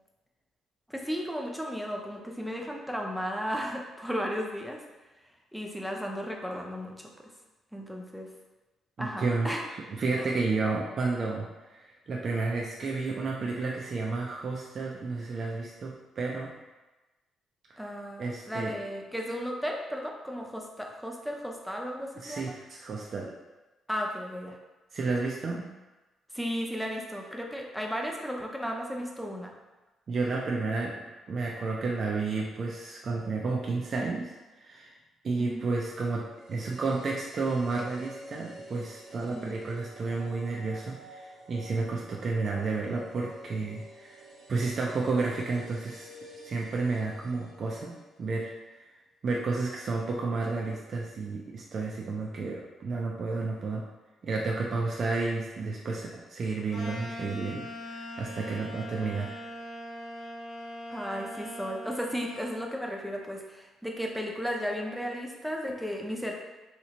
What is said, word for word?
pues sí, como mucho miedo, como que sí me dejan traumada por varios días y sí las ando recordando mucho, pues, entonces, ajá. Yo, fíjate que yo cuando la primera vez que vi una película que se llama Hostel, no sé si la has visto, pero... Uh, este, la de, que es de un hotel, perdón, como hostel, hostel, hostal, algo así. Sí, Hostel. Ah, ok, ok, ya. ¿Sí la has visto? Sí, sí la he visto. Creo que hay varias, pero creo que nada más he visto una. Yo la primera, me acuerdo que la vi pues cuando tenía como quince años. Y pues como es un contexto más realista, pues toda la película estuve muy nervioso. Y sí me costó terminar de verla porque pues está un poco gráfica, entonces siempre me da como cosa ver, ver cosas que son un poco más realistas y estoy así como que no, no puedo, no puedo. Y la tengo que pausar y después seguir viendo, seguir viendo hasta que la pueda terminar. Ay, sí soy. O sea, sí, eso es lo que me refiero, pues, de que películas ya bien realistas, de que mi ser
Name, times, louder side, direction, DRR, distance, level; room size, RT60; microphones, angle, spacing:
voice 1, 0.9-4.8 5.5-7.1 7.7-8.3 9.0-9.6 17.8-22.5 23.9-24.6 26.3-29.5 35.4-35.7 39.3-39.6 60.9-66.3, equal, ahead, 0 dB, 0.5 m, -34 dB
voice 2, 9.0-16.5 18.2-18.7 22.2-23.3 24.9-25.7 30.1-30.9 31.3-34.9 35.2-44.2 44.5-46.1 46.4-47.9 48.2-48.9 49.2-53.9 54.2-59.4, right 3 dB, 50° right, -2 dB, 0.4 m, -31 dB
sound 1, 36.2-48.4 48.6-48.7, right 1 dB, 70° right, 1.1 m, -49 dB
sound 2, 56.7-62.5, left 1 dB, 50° left, 0.8 m, -41 dB
3.2 x 2.9 x 2.8 m, 1.1 s
cardioid pair, 90°, 0 cm